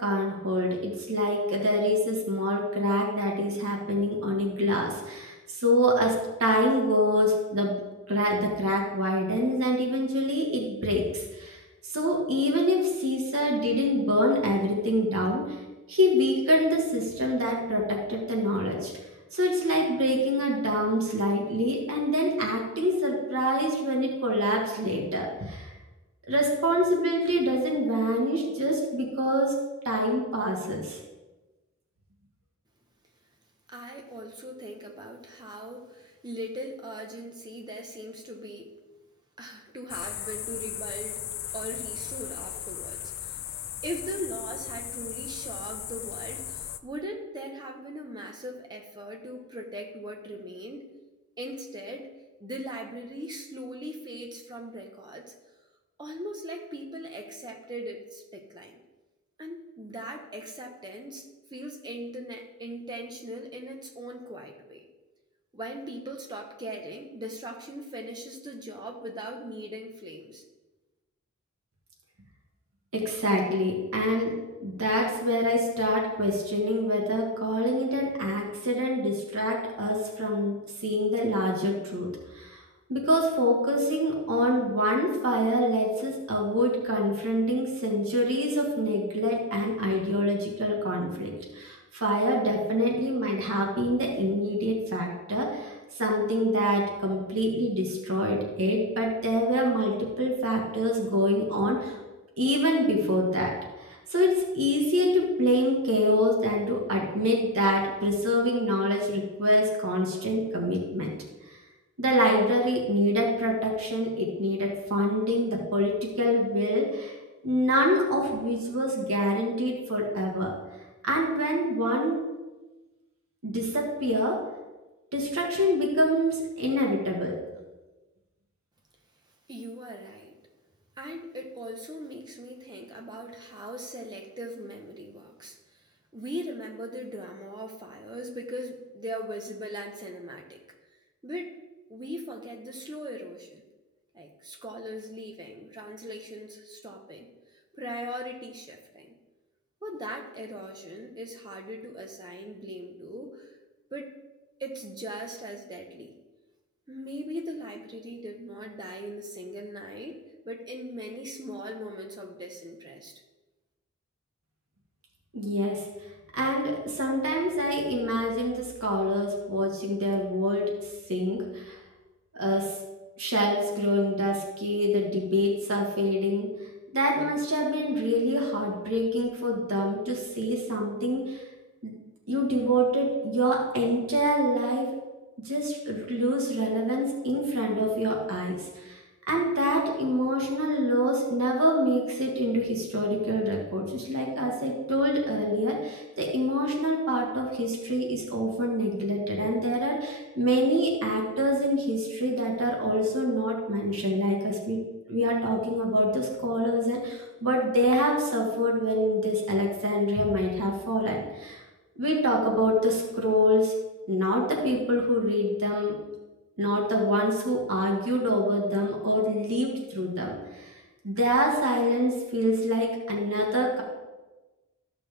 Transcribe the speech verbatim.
can't hold. It's like there is a small crack that is happening on a glass. So as time goes, the crack, the crack widens and eventually it breaks. So even if Caesar didn't burn everything down, he weakened the system that protected the knowledge. So it's like breaking a dam slightly and then acting surprised when it collapsed later. Responsibility doesn't vanish just because time passes. I also think about how little urgency there seems to be to have been to rebuild or restore afterwards. If the loss had truly shocked the world, wouldn't there have been a massive effort to protect what remained? Instead, the library slowly fades from records, almost like people accepted its decline. And that acceptance feels interne- intentional in its own quiet way. When people stop caring, destruction finishes the job without needing flames. Exactly, and that's where I start questioning whether calling it an accident distract us from seeing the larger truth. Because focusing on one fire lets us avoid confronting centuries of neglect and ideological conflict. Fire definitely might have been the immediate factor, something that completely destroyed it, but there were multiple factors going on even before that. So it's easier to blame chaos than to admit that preserving knowledge requires constant commitment. The library needed protection, it needed funding, the political will, none of which was guaranteed forever. And when one disappear, destruction becomes inevitable. You are right. And it also makes me think about how selective memory works. We remember the drama of fires because they are visible and cinematic. But we forget the slow erosion, like scholars leaving, translations stopping, priority shifting. Well, that erosion is harder to assign blame to, but it's just as deadly. Maybe the library did not die in a single night, but in many small moments of disinterest. Yes, and sometimes I imagine the scholars watching their world sink, uh, s- shelves growing dusky, the debates are fading. That must have been really heartbreaking for them to see something you devoted your entire life just lose relevance in front of your eyes. And that emotional loss never makes it into historical records. It's like, as I told earlier, the emotional part of history is often neglected, and there are many actors in history that are also not mentioned. Like, as we we are talking about the scholars and what they have suffered when this Alexandria might have fallen. We talk about the scrolls, not the people who read them, not the ones who argued over them or lived through them. Their silence feels like another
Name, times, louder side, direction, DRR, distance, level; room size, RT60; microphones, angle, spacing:
voice 1, 0.0-7.8 8.1-11.6 11.9-15.6 15.9-18.9 19.3-25.7 26.3-29.6 29.9-31.0 72.9-80.5 80.8-82.1 82.3-82.6 82.9-102.0 102.4-103.6 104.1-111.1 112.0-117.1 117.4-120.5 121.0-122.2 123.4-124.4 125.1-127.4 165.3-165.8 166.3-170.7 171.1-171.8 172.3-172.8 173.2-176.5 176.9-181.4 181.8-181.9 182.3-184.9 185.5-188.6 188.8-189.0 189.3-204.8 205.1-211.6 212.0-213.7 214.1-216.0 216.6-220.4 221.0-223.8, equal, 85° right, 0 dB, 1.8 m, -26 dB
voice 2, 33.7-38.7 39.4-41.2 41.5-43.4 43.8-50.9 51.4-52.1 52.4-55.3 56.0-58.8 59.4-64.9 65.5-70.4 129.5-130.4 131.0-135.8 136.1-140.6 141.2-141.5 141.9-143.6 144.1-147.3 147.7-149.1 149.8-153.5 153.9-154.1 154.6-156.1 156.9-163.1, equal, 20° right, 3 dB, 1.1 m, -39 dB
sound 1, 39.9-46.8, left 11 dB, 45° left, 0.5 m, -36 dB
13.5 x 5.9 x 3.5 m, 1.1 s
head